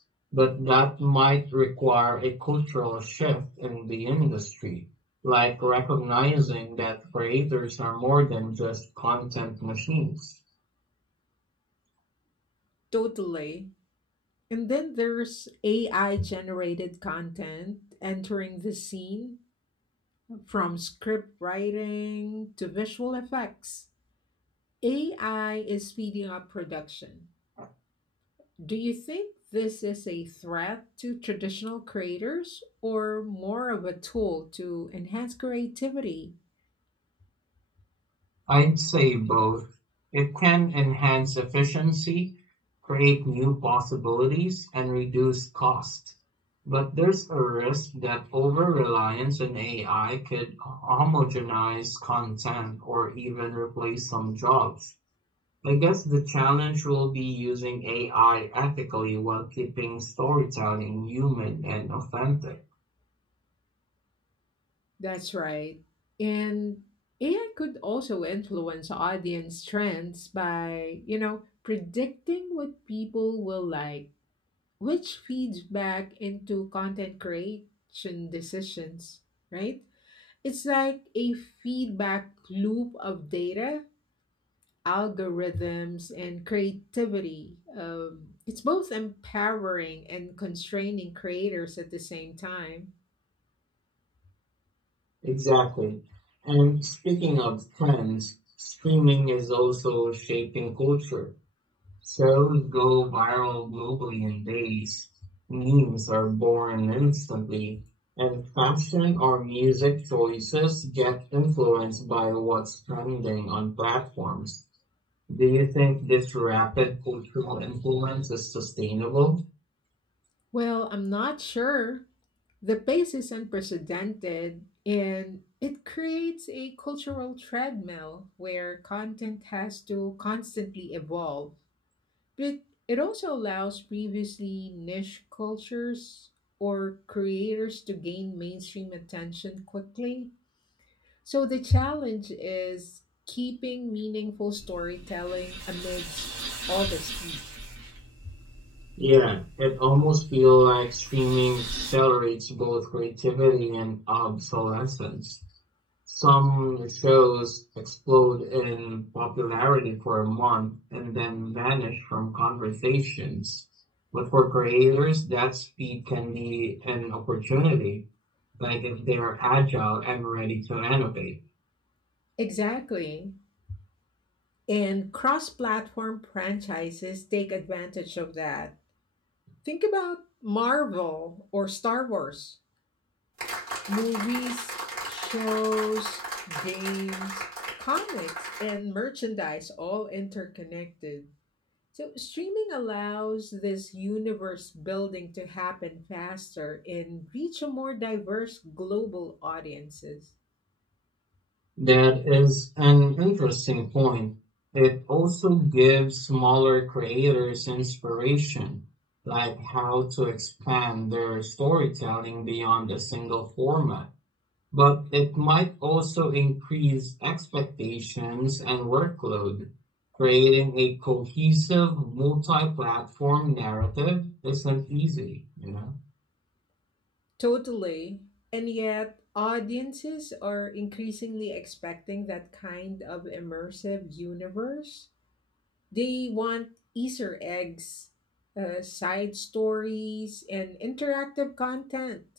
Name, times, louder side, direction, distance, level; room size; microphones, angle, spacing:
voice 1, 0.3-4.8 5.2-10.3 38.5-39.6 40.1-42.3 42.9-46.0 46.7-54.9 55.6-62.6 95.2-96.0 96.4-98.3 98.6-101.3 102.0-105.0 105.5-107.7 108.2-114.5 115.3-119.4 149.0-155.4 156.1-163.6 164.1-168.0 168.6-171.3 201.8-204.3 204.7-208.8 209.3-214.0 214.7-219.7 220.2-225.9, equal, 25° right, 0.6 m, -24 dB
voice 2, 12.9-13.7 14.5-19.3 20.3-23.8 24.8-27.3 28.6-36.3 65.0-65.8 66.2-66.9 67.2-74.0 74.8-77.6 77.9-79.2 79.5-79.8 80.1-83.8 84.8-92.9 120.5-122.0 122.6-131.5 132.4-132.6 132.9-136.3 136.6-140.3 141.3-142.9 143.3-146.3 146.7-147.4 172.4-173.4 174.7-178.7 179.7-182.5 183.9-184.8 185.1-187.5 187.8-191.3 192.0-200.2 223.8-223.9 227.4-228.3 228.5-235.1 235.9-236.7 237.0-238.0 238.6-242.2, left 3 dB, 20° left, 0.3 m, -31 dB
sound 1, 144.6-152.0, right 2 dB, 85° right, 0.8 m, -39 dB
sound 2, 183.4-188.8, right 1 dB, 40° right, 1.4 m, -36 dB
2.5 x 2.0 x 3.2 m
head